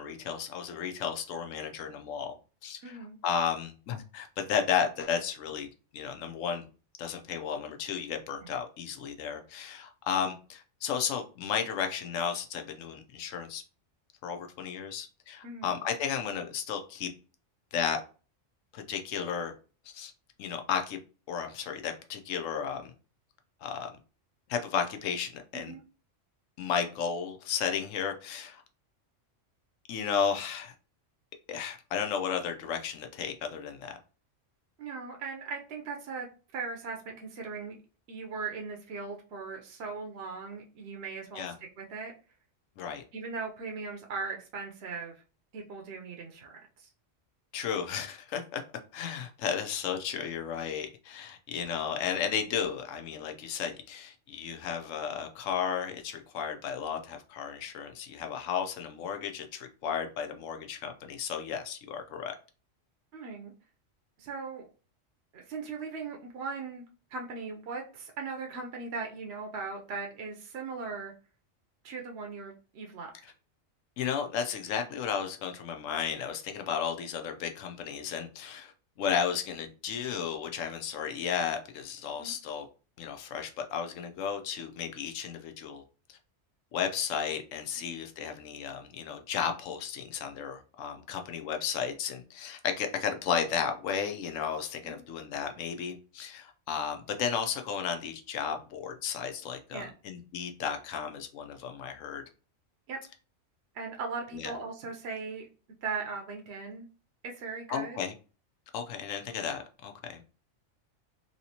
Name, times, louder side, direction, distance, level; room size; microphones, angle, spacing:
voice 1, 0.0-2.4 2.6-5.7 5.9-6.7 7.0-13.6 14.2-17.1 17.7-18.0 18.7-19.5 19.9-20.1 20.4-21.0 21.3-22.9 23.6-24.0 24.5-25.7 26.6-28.6 29.9-30.7 31.5-34.0 41.4-41.5 42.8-43.0 47.5-48.6 48.9-62.3 74.0-82.7 83.0-85.8 86.1-86.2 86.7-102.2 104.3-104.5 107.7-108.1 108.7-110.2, left 7 dB, 85° left, 1.0 m, -33 dB
voice 2, 2.8-3.2 15.4-15.8 25.5-25.8 34.8-36.3 36.5-37.8 38.1-42.1 43.1-45.2 45.5-46.9 63.1-63.5 64.2-64.7 65.3-66.8 67.1-71.1 71.8-73.2 82.2-82.4 87.8-88.0 94.8-95.0 99.7-99.9 102.9-103.0 103.7-105.5 105.8-106.9 107.2-108.0, right 4 dB, 65° right, 0.8 m, -39 dB
3.2 x 2.8 x 2.7 m
omnidirectional pair, 1.3 m